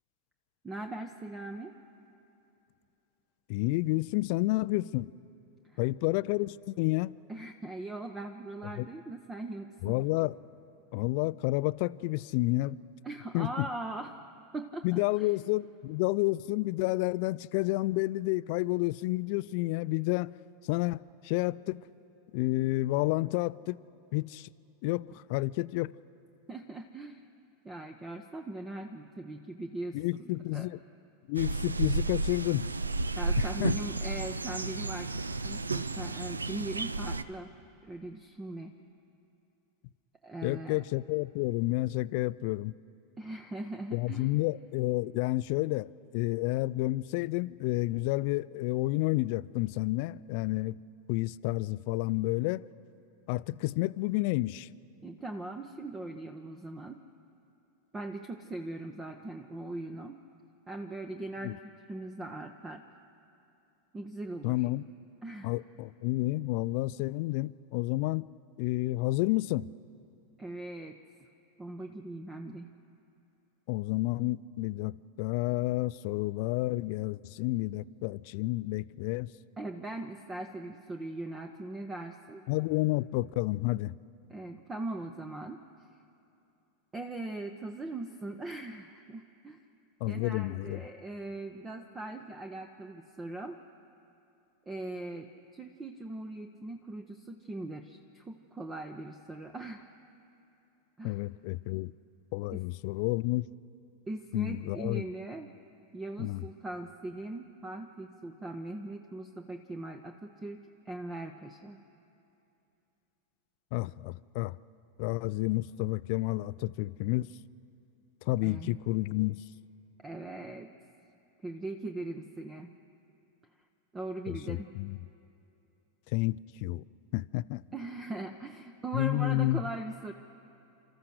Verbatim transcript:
Ne haber Selami? İyi Gülsüm, sen ne yapıyorsun? Kayıplara karıştın ya. Yo, ben buralardayım da sen yoksun. Vallahi vallahi karabatak gibisin ya. Aa! Bir dalıyorsun, bir dalıyorsun, bir daha nereden çıkacağın belli değil. Kayboluyorsun, gidiyorsun ya. Bir daha sana şey attık, e, bağlantı attık. Hiç yok, hareket yok. Ya görsem dönerdim tabii ki Büyük biliyorsun. sürprizi, büyük sürprizi kaçırdın. Ya sen benim, e, sen benim arkadaşımsın. Sen, e, senin yerin farklı. Öyle düşünme. Yok yok, E, şaka yapıyorum ya, şaka yapıyorum. Ya şimdi e, yani şöyle, e, eğer dönseydim e, güzel bir e, oyun oynayacaktım seninle. Yani quiz tarzı falan böyle. Artık kısmet bugüneymiş. e, tamam, şimdi oynayalım o zaman. Ben de çok seviyorum zaten o oyunu. Hem böyle genel kültürümüz de artar. Ne güzel olur. Tamam. Ha- İyi, vallahi sevindim. O zaman e, hazır mısın? Evet. Bomba gibiyim hem de. O zaman bir dakika, sorular gelsin. Bir dakika açayım, bekle. E, ben istersen ilk soruyu yönelteyim. Ne dersin? Hadi yönelt bakalım, hadi. E, tamam o zaman. Evet, hazır mısın? Hazırım, Genelde hazırım. e, biraz tarihle alakalı bir soru. E, Türkiye Cumhuriyeti'nin kurucusu kimdir? Çok kolay bir soru. Evet, epey kolay bir İs- soru olmuş. İsmet Daha, İnönü, Yavuz ha, Sultan Selim, Fatih Sultan Mehmet, Mustafa Kemal Atatürk, Enver Paşa. ah ah ah. Gazi Mustafa Kemal Atatürk'ümüz tabii ki E, kurucumuz. evet, tebrik ederim seni. Doğru bildin. Teşekkür ederim. Thank you. Umarım bana da Hmm, kolay bir soru.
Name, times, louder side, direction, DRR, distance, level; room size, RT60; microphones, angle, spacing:
voice 1, 0.6-1.8 5.7-5.8 7.3-10.0 13.0-14.2 14.5-15.3 26.5-27.2 27.6-30.7 33.2-37.5 37.8-38.8 40.2-40.8 43.2-44.3 55.0-57.0 57.9-60.2 60.7-61.6 61.9-62.8 63.9-64.6 65.2-65.5 70.4-71.0 71.6-72.7 79.6-82.5 84.3-85.6 86.9-89.6 90.1-93.6 94.7-99.9 101.0-101.2 102.5-102.7 104.1-105.5 105.9-111.8 118.4-118.7 120.0-120.7 121.4-122.7 123.9-124.7 127.7-130.1, right 2 dB, 15° right, 6 dB, 1.0 m, -40 dB
voice 2, 3.5-5.1 5.8-7.1 8.8-8.9 9.8-10.4 10.9-12.8 13.3-13.7 14.8-20.3 20.7-21.8 22.3-23.8 24.1-24.5 24.8-25.9 29.9-30.8 31.3-32.7 33.4-33.7 40.4-42.7 43.9-50.8 51.1-52.7 53.3-54.7 61.4-61.6 64.4-64.8 65.4-68.3 68.6-69.7 73.7-79.3 82.5-84.0 90.0-90.8 101.0-101.9 102.3-103.5 104.3-105.0 106.2-106.4 113.7-114.6 115.0-117.3 118.2-119.4 124.3-125.0 126.1-126.8 127.1-127.6 128.9-129.6, left 19 dB, 55° left, 19 dB, 0.4 m, -30 dB
sound 1, 31.3-37.2, right 2 dB, 85° right, 0.5 m, -32 dB
30.0 x 14.0 x 6.5 m, 2.8 s
figure-of-eight pair, 90°, 0 cm